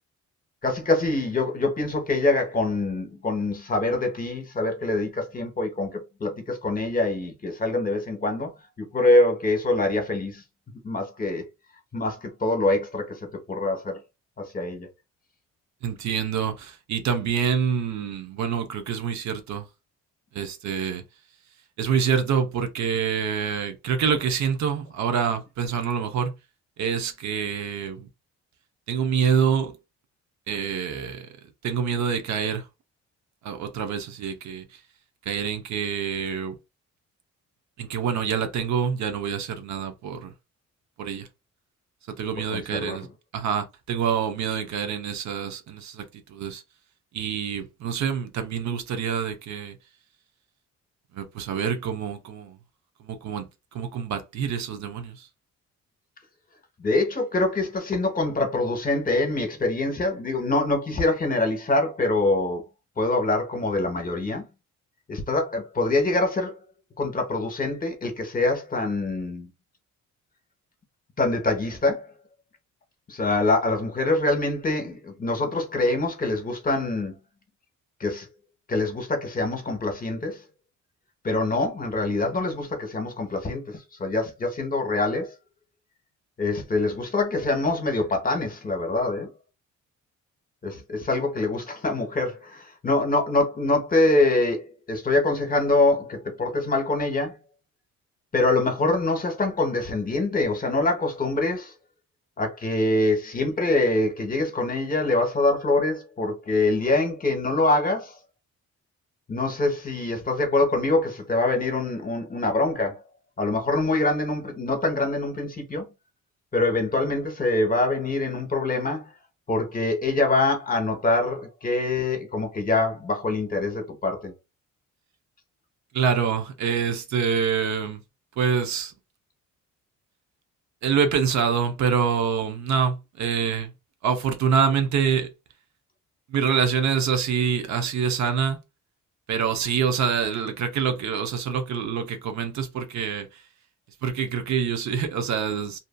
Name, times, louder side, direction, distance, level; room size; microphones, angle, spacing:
voice 1, 0.6-8.5 8.8-10.4 10.8-11.4 11.9-13.2 13.5-14.0 14.5-14.9 42.5-43.1 56.8-62.6 63.0-64.4 65.1-66.6 67.0-69.5 71.2-72.1 73.1-77.2 78.0-78.3 78.7-80.4 81.2-85.3 86.4-89.3 90.6-97.4 98.3-101.7 102.4-108.2 109.3-113.0 113.4-115.9 116.5-119.1 119.5-124.3, left 2 dB, 30° left, 1.0 m, -24 dB
voice 2, 15.8-19.6 20.3-21.0 21.8-26.3 26.8-28.1 28.9-29.8 30.5-31.3 31.6-32.6 33.4-34.8 35.3-36.6 37.8-40.3 41.0-41.3 42.2-43.1 43.3-46.0 46.3-46.6 47.1-49.8 51.1-52.6 53.0-53.5 53.7-55.3 125.9-128.0 128.4-128.9 130.8-133.7 134.0-135.3 136.3-138.6 139.3-143.4 144.0-145.8, right 7 dB, 65° right, 0.7 m, -26 dB
2.7 x 2.5 x 2.2 m
cardioid pair, 90°, 30 cm